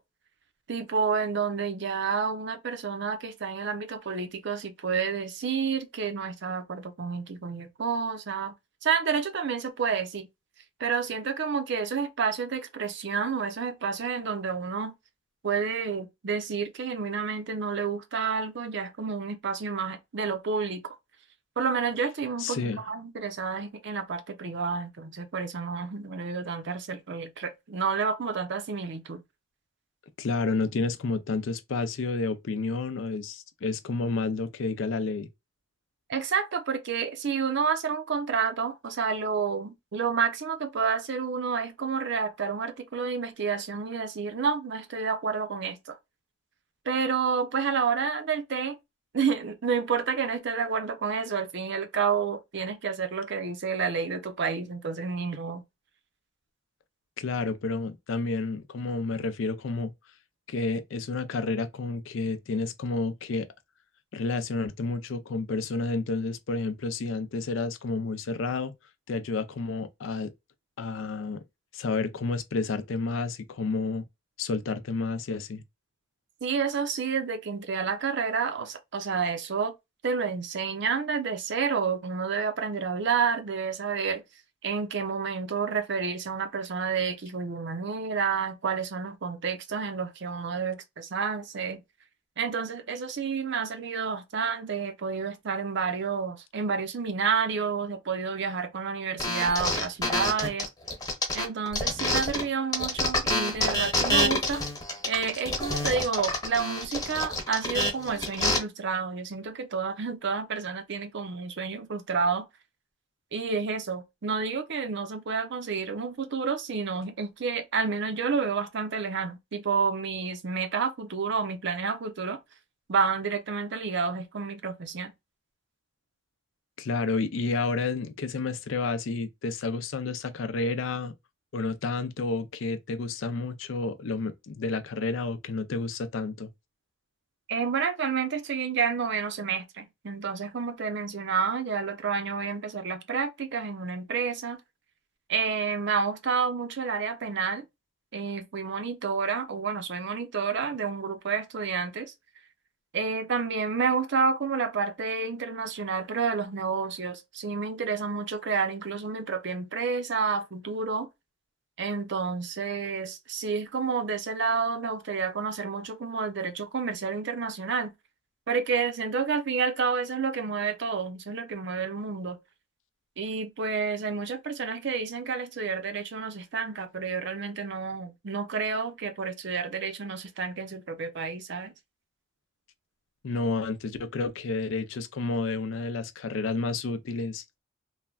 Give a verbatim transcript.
Tipo, en donde ya una persona que está en el ámbito político sí puede decir que no está de acuerdo con X o Y cosa. O sea, en derecho también se puede decir, pero siento como que esos espacios de expresión o esos espacios en donde uno puede decir que genuinamente no le gusta algo, ya es como un espacio más de lo público. Por lo menos yo estoy un poquito Sí, más interesada en, en la parte privada, entonces por eso no, no le digo tanta, rece- re- no le veo como tanta similitud. claro, no tienes como tanto espacio de opinión o es, es como más lo que diga la ley. Exacto, porque si uno va a hacer un contrato, o sea, lo, lo máximo que puede hacer uno es como redactar un artículo de investigación y decir, no, no estoy de acuerdo con esto. Pero pues a la hora del té, no importa que no estés de acuerdo con eso, al fin y al cabo tienes que hacer lo que dice la ley de tu país, entonces ni no. Claro, pero también como me refiero como que es una carrera con que tienes como que relacionarte mucho con personas. Entonces, por ejemplo, si antes eras como muy cerrado, te ayuda como a, a saber cómo expresarte más y cómo soltarte más y así. Sí, eso sí, desde que entré a la carrera, o sea, o sea, eso te lo enseñan desde cero. Uno debe aprender a hablar, debe saber en qué momento referirse a una persona de X o Y manera, cuáles son los contextos en los que uno debe expresarse. Entonces, eso sí me ha servido bastante. He podido estar en varios, en varios seminarios, he podido viajar con la universidad a otras ciudades. Entonces sí me ha servido mucho y de verdad que me gusta. Eh, es como te digo, la música ha sido como el sueño frustrado. Yo siento que toda, toda persona tiene como un sueño frustrado y es eso. No digo que no se pueda conseguir en un futuro, sino es que al menos yo lo veo bastante lejano. Tipo, mis metas a futuro o mis planes a futuro van directamente ligados es con mi profesión. Claro, y, y ahora en qué semestre vas y te está gustando esta carrera o no tanto, o que te gusta mucho lo me- de la carrera o que no te gusta tanto. Eh, bueno, actualmente estoy en ya en noveno semestre, entonces como te mencionaba, ya el otro año voy a empezar las prácticas en una empresa. Eh, me ha gustado mucho el área penal. Eh, fui monitora, o bueno, soy monitora de un grupo de estudiantes. Eh, también me ha gustado como la parte internacional, pero de los negocios. Sí, me interesa mucho crear incluso mi propia empresa a futuro. Entonces, sí, es como de ese lado me gustaría conocer mucho como el derecho comercial internacional, porque siento que al fin y al cabo eso es lo que mueve todo, eso es lo que mueve el mundo. Y pues hay muchas personas que dicen que al estudiar derecho uno se estanca, pero yo realmente no, no creo que por estudiar derecho no se estanque en su propio país, ¿sabes? No, antes yo creo que derecho es como de una de las carreras más útiles.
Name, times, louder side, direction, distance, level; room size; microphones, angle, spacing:
voice 1, 0.7-8.6 8.8-10.3 10.8-14.9 15.4-20.9 21.6-29.2 36.1-46.0 46.9-48.8 49.1-55.6 76.4-79.7 80.0-84.2 84.6-91.8 92.4-100.7 101.3-104.6 105.1-112.5 113.3-122.4 122.9-125.1 137.5-144.6 145.3-147.6 148.1-152.1 152.9-161.1 161.8-167.9 168.5-172.4 173.2-181.7, right 5 dB, 60° right, 0.6 m, -29 dB
voice 2, 22.4-22.8 30.2-35.3 57.2-59.9 60.5-63.5 64.1-68.7 69.1-70.3 70.8-71.4 71.7-74.1 74.4-75.6 126.8-131.1 131.5-136.5 183.2-187.4, left 3 dB, 70° left, 0.5 m, -30 dB
sound 1, 99.2-102.4 102.7-108.6, left 1 dB, 20° left, 1.0 m, -27 dB
3.2 x 2.2 x 2.3 m
head